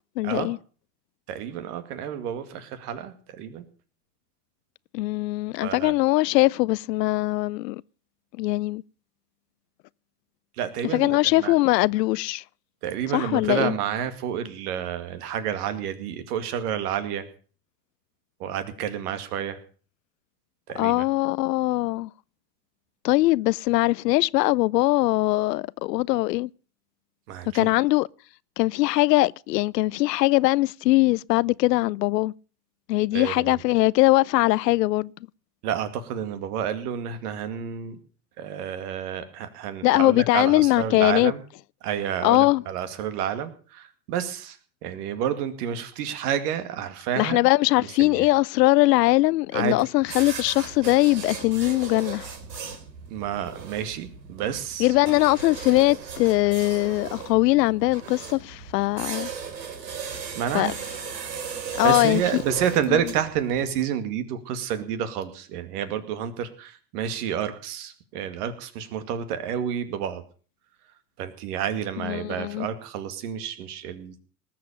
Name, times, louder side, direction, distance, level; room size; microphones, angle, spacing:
voice 1, 0.2-0.6 4.9-7.8 8.4-8.8 10.9-12.4 13.1-13.8 20.8-22.1 23.0-26.5 27.5-28.1 28.6-32.3 32.9-35.1 39.8-41.3 42.2-42.6 47.2-52.3 54.8-59.3 60.5-60.7 61.8-62.2 62.9-63.0 72.0-72.7, left 19 dB, 75° left, 0.6 m, -21 dB
voice 2, 1.3-3.6 5.6-5.9 10.6-11.5 12.8-17.3 18.4-19.6 20.7-21.0 27.3-27.7 33.1-33.6 35.6-38.0 38.4-41.4 41.8-47.5 47.8-48.3 49.5-49.9 53.1-55.2 60.3-60.8 61.8-70.2 71.2-74.2, right 9 dB, 65° right, 2.3 m, -30 dB
sound 1, 50.0-63.8, right 6 dB, 85° right, 3.1 m, -37 dB
19.5 x 7.7 x 6.8 m
hypercardioid pair, 95°, 49 cm